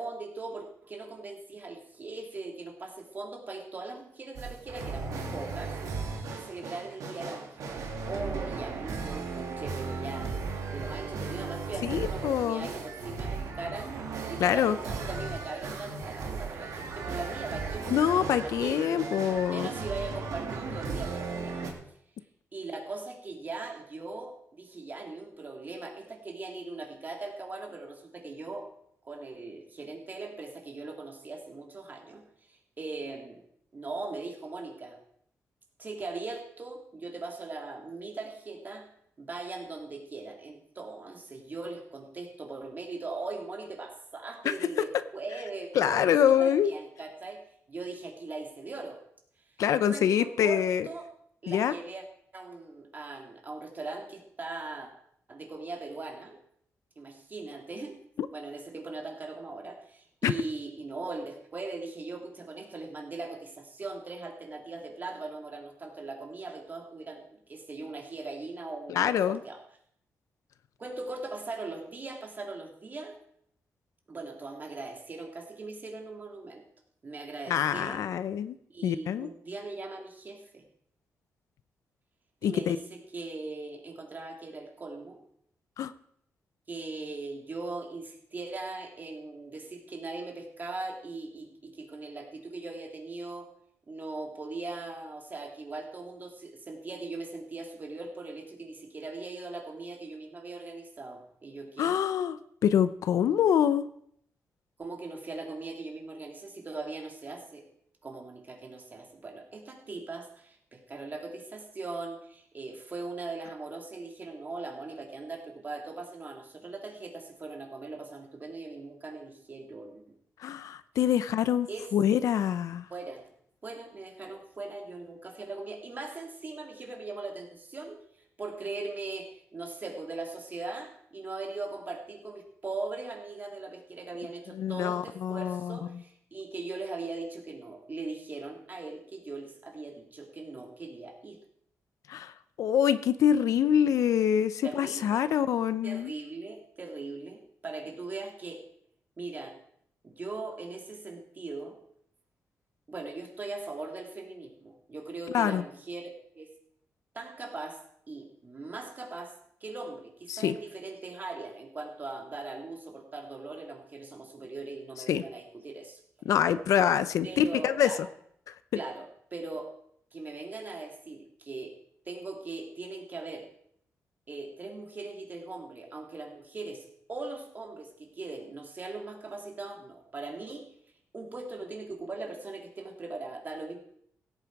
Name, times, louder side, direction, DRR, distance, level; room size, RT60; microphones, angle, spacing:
voice 1, 0.0-5.8 6.1-7.8 8.1-10.4 10.7-13.9 14.3-17.8 18.4-19.1 19.5-21.6 22.5-28.7 29.0-32.2 32.5-33.4 33.7-35.0 35.8-38.9 39.2-47.4 47.7-49.0 49.9-51.1 51.4-52.0 52.3-54.9 55.3-56.4 57.0-58.0 58.3-69.6 70.8-73.2 74.1-76.6 77.0-78.1 78.7-80.6 82.4-85.2 86.7-93.5 93.9-102.0 104.8-107.6 108.0-120.0 121.7-121.9 122.9-123.2 123.6-128.0 128.4-141.4 144.6-145.3 145.8-148.6 149.2-149.6 150.0-151.8 152.9-156.5 157.1-159.3 159.6-166.0 167.2-168.0 168.7-169.7 170.1-171.8 172.0-173.5 174.3-180.7 181.1-183.8, right 3 dB, 35° right, 2 dB, 2.8 m, -40 dB
sound 1, 4.4-21.7, right 4 dB, 85° right, 2.3 m, -36 dB
voice 2, 11.8-12.7 14.4-14.8 17.9-19.7 45.7-46.7 49.6-50.9 51.5-51.7 60.2-60.3 68.9-69.4 77.5-78.6 78.8-79.3 82.4-82.8 85.8-85.9 101.8-103.9 120.4-121.7 121.9-122.9 134.5-135.8 142.1-142.3 142.6-146.1 155.3-155.6 160.3-160.6 165.1-165.2 166.3-167.9 168.5-168.6, left 9 dB, 85° left, 14 dB, 0.7 m, -25 dB
16.0 x 9.1 x 4.7 m, 0.68 s
cardioid pair, 115°, 5 cm